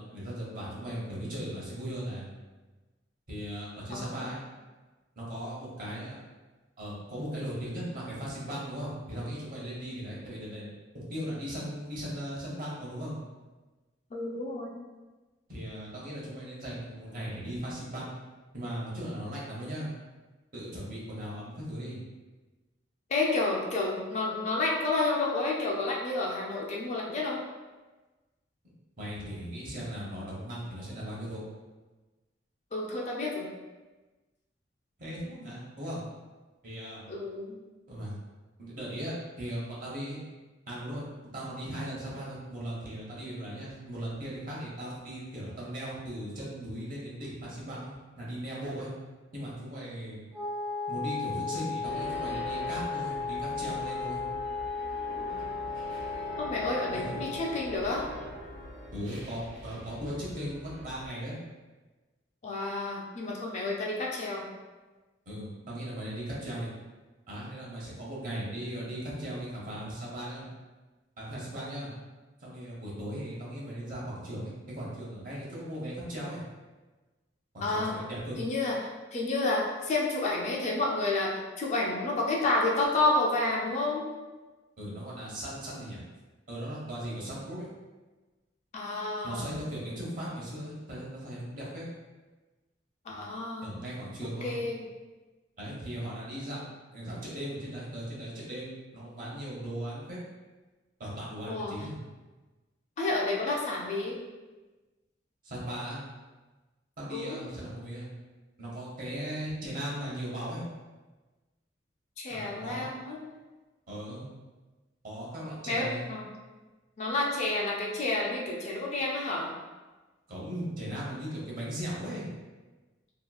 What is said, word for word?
người ta Nhật Bản chúng mình kiểu đi chơi ở Shibuya này thì ở trên Sapa ấy, nó có một cái uh, có một cái nổi tiếng nhất là cái Fansin Băng đúng không? Thì tao nghĩ chúng mày lên đi cái đấy, tại vì đợt này mục tiêu là đi sân đi sân sân băng đúng không? Ừ đúng rồi. Thì uh, tao nghĩ là chúng mày nên dành một ngày để đi Fansin Băng, nhưng mà nói chung là nó lạnh lắm đấy nhá, tự chuẩn bị quần áo ấm các thứ đi. Ê kiểu kiểu nó nó lạnh có bao nhiêu độ ấy, kiểu có lạnh như ở Hà Nội cái mùa lạnh nhất không? Mày thì nghĩ xem là nó đóng băng thì nó sẽ là bao nhiêu độ? Ừ thôi tao biết rồi. Thế à, đúng không? Thì uh, ừ. mà đợt ý thì bọn tao đi à đúng rồi, tao còn đi hai lần Sapa thôi. Một lần thì tao đi về đấy nhá, một lần tiên thì khác thì tao đi kiểu tao leo từ chân núi lên đến đỉnh Fansin Băng là đi leo bộ ấy, nhưng mà chúng mày muốn đi kiểu dưỡng sinh thì tao nghĩ chúng mày nên đi cáp thôi, đi cáp treo lên thôi. Ô mẹ ơi, ở đấy cũng đi trekking được á? Ừ, có có đua trekking mất ba ngày đấy. Wow, nhưng mà thôi mẹ ơi, ta đi cáp treo. Ừ, tao nghĩ là mày nên đi cáp treo đi. À, thế là mày sẽ có một ngày để đi đi cáp treo, đi khám phá Sapa nhá, à Fansin Băng nhá. Sau khi buổi tối thì tao nghĩ mày nên ra quảng trường ấy, cái quảng trường ở ngay chỗ mua vé cáp treo ấy. À, hình như là hình như là xem chụp ảnh ấy thấy mọi người là chụp ảnh nó có cái tà thì to to màu vàng đúng không? Ừ, nó gọi là sun sun gì nhỉ? Ờ, nó là tòa gì của Sun Group ấy. À. Nó xây theo kiểu kiến trúc Pháp ngày xưa, thấy nó thấy đẹp phết. À. Ở ngay quảng trường. Ok. Đấy, thì họ là đi dạo dạo chợ đêm trên đấy, ở trên đấy chợ đêm nó bán nhiều đồ ăn phết, toàn toàn đồ ăn wow. Gì. À, ở đấy có đặc sản gì? Sapa. Tao đi ừ. uh, nó có cái chè lam là nhiều màu ấy. Chè lam ờ có các loại chè. Nó, nó là chè là cái chè như kiểu chè đỗ đen đó hả? Không, chè lam là như kiểu cái bánh dẻo ấy.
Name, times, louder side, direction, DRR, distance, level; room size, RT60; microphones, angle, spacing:
voice 1, 0.0-2.3 3.3-4.4 5.2-6.2 6.8-10.7 10.9-13.2 15.5-18.1 18.5-19.9 20.5-22.0 29.0-31.4 35.0-36.0 36.6-37.0 37.9-38.1 38.6-40.2 40.7-41.0 41.3-48.9 49.3-50.2 50.9-54.2 56.9-57.2 58.9-61.4 65.3-66.7 67.3-70.5 71.2-71.9 72.4-76.4 77.5-78.3 84.8-86.0 86.5-87.7 89.2-91.8 93.6-94.6 95.6-100.2 101.0-101.9 105.4-106.0 107.0-108.1 108.6-110.6 112.3-112.9 113.9-114.3 115.0-116.1 120.3-122.3, equal, 45° right, -6 dB, 0.8 m, -38 dB
voice 2, 14.1-14.7 23.1-27.4 32.7-33.5 37.1-37.6 56.4-58.1 62.4-64.5 77.6-78.0 78.4-78.8 79.1-84.0 88.7-89.4 93.1-93.7 94.4-94.8 101.5-101.7 103.0-104.2 107.1-107.4 112.2-113.2 115.7-116.3 117.0-119.5, left 2 dB, 35° left, -2 dB, 0.4 m, -30 dB
Wind instrument woodwind instrument, 50.3-57.7, left 4 dB, 10° right, 0.6 m, -35 dB
sound 1, 51.8-61.1, right 1 dB, 75° right, 1.0 m, -43 dB
2.8 x 2.4 x 2.3 m, 1.2 s
head